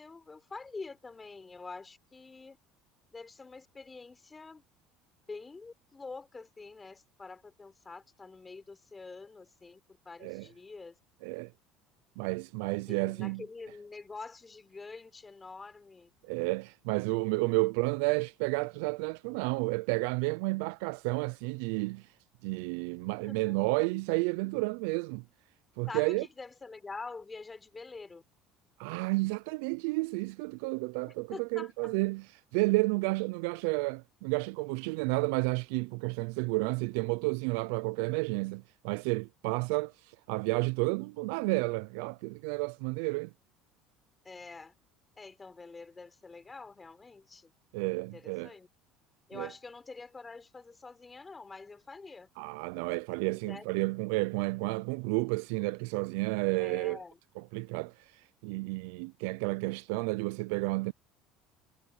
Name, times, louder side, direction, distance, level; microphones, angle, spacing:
voice 1, 0.0-2.6 3.1-4.6 5.3-10.9 12.9-16.1 17.4-17.5 23.3-23.6 25.9-28.2 31.3-31.9 44.2-44.7 45.2-47.5 48.1-48.7 49.3-52.3 53.3-53.7 56.6-57.2, left 4 dB, 15° left, 4.2 m, -46 dB
voice 2, 12.2-13.4 16.2-22.1 22.4-25.2 25.8-26.3 28.8-43.3 47.7-48.5 49.3-49.5 52.4-57.0 57.4-60.9, right 26 dB, 85° right, 0.3 m, -31 dB
cardioid pair, 130°, 0 cm